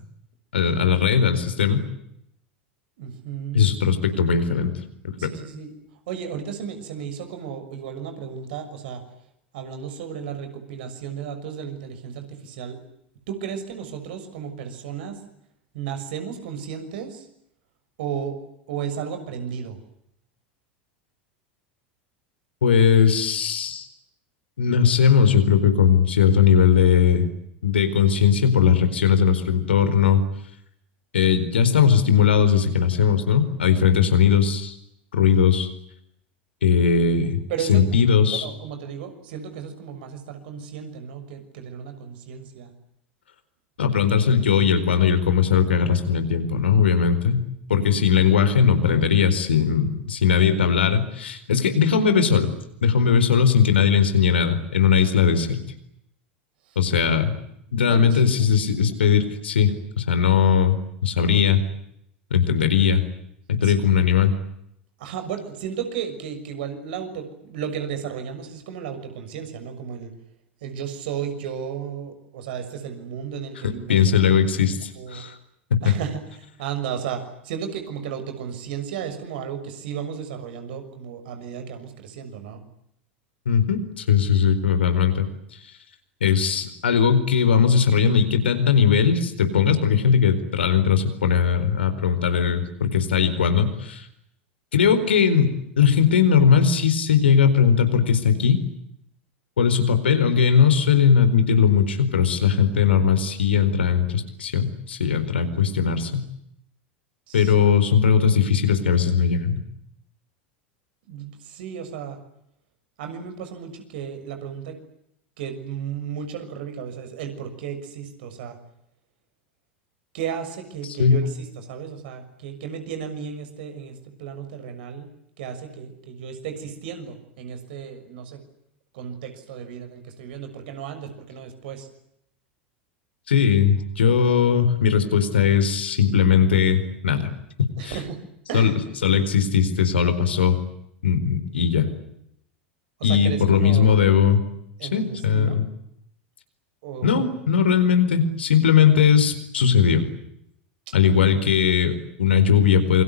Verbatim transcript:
al- a la red, al sistema. Ese Ujú. es otro aspecto muy diferente, yo creo. Sí, sí, sí. Oye, ahorita se me, se me hizo como igual una pregunta, o sea, hablando sobre la recopilación de datos de la inteligencia artificial, ¿tú crees que nosotros como personas nacemos conscientes o, o es algo aprendido? Pues nacemos, yo creo que con cierto nivel de, de conciencia por las reacciones de nuestro entorno. Eh, ya estamos estimulados desde que nacemos, ¿no? A diferentes sonidos, ruidos, eh, Pero eso, eh, bueno, sentidos. como te digo, siento que eso es como más estar consciente, ¿no? Que, que tener una conciencia. A preguntarse el yo y el cuándo y el cómo es algo que agarras con el tiempo, ¿no? Obviamente. Porque sin lenguaje no aprenderías, sin, sin nadie te hablara. Es que deja un bebé solo, deja un bebé solo sin que nadie le enseñe nada, en una isla desierta. O sea, Bueno, realmente es, sí. es- es pedir, sí, o sea, no, no sabría, no entendería, actuaría como un animal. Ajá, bueno, siento que, que, que igual la auto, lo que desarrollamos es como la autoconciencia, ¿no? Como el, el yo soy yo, o sea, este es el mundo en el que vivo, Piensa y luego me existe. manejo. Anda, o sea, siento que como que la autoconciencia es como algo que sí vamos desarrollando como a medida que vamos creciendo, ¿no? Ujú, sí, sí, sí, totalmente. Es algo que vamos desarrollando y qué tanta nivel te pongas, porque hay gente que realmente no se pone a, a preguntar el por qué está ahí y cuándo. Creo que la gente normal sí se llega a preguntar por qué está aquí, cuál es su papel, aunque no suelen admitirlo mucho, pero la gente normal sí entra en introspección, sí entra a cuestionarse, pero son Sí, preguntas difíciles que a veces no llegan. sí, o sea, a mí me pasa mucho que la pregunta que mucho recorre mi cabeza es el por qué existo, o sea, ¿qué hace que, que yo Sí. exista, ¿sabes? O sea, ¿qué, qué me tiene a mí en este, en este plano terrenal que hace que, que yo esté existiendo en este, no sé, contexto de vida en el que estoy viviendo? ¿Por qué no antes? ¿Por qué no después? Sí, yo, mi respuesta es simplemente nada. Solo, solo exististe, solo pasó mm, y ya. O sea, Y ¿crees por lo mismo como debo, en el sí, o sea, destino? no, O... no realmente, simplemente es, sucedió. Al igual que una lluvia puede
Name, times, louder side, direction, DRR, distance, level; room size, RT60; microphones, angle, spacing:
voice 1, 0.5-1.8 3.5-4.7 5.0-5.3 22.6-23.9 24.6-27.3 27.6-30.2 31.1-34.7 35.1-35.7 36.6-37.4 37.7-38.5 43.8-47.4 47.7-52.5 52.8-55.6 56.8-57.3 57.7-61.6 62.3-63.0 63.5-64.3 73.9-75.3 75.7-75.9 83.5-85.3 86.2-94.0 94.7-98.6 99.6-106.2 107.3-109.6 121.0-121.2 133.3-137.3 137.8-138.0 138.5-138.7 139.0-140.6 141.0-141.9 143.0-144.4 144.9-145.6 147.0-150.1 150.9-153.0, left 7 dB, 70° left, 9 dB, 4.4 m, -19 dB
voice 2, 3.0-3.7 5.2-5.7 6.1-9.0 9.5-12.8 13.3-15.2 15.7-17.3 18.0-18.4 18.7-19.8 37.5-37.8 38.3-42.7 56.7-56.8 57.7-58.4 63.6-63.7 65.0-70.1 70.6-74.3 74.5-74.7 75.0-75.3 75.8-82.6 107.3-107.5 111.1-112.2 113.0-114.8 115.4-118.6 120.1-125.1 125.4-128.4 128.9-131.9 137.7-138.2 138.5-138.7 143.0-144.0 144.8-145.6 146.8-147.3 150.9-151.0, right 8 dB, 60° right, 8 dB, 6.6 m, -34 dB
28.0 x 25.5 x 8.0 m, 0.76 s
figure-of-eight pair, 80°, 6 cm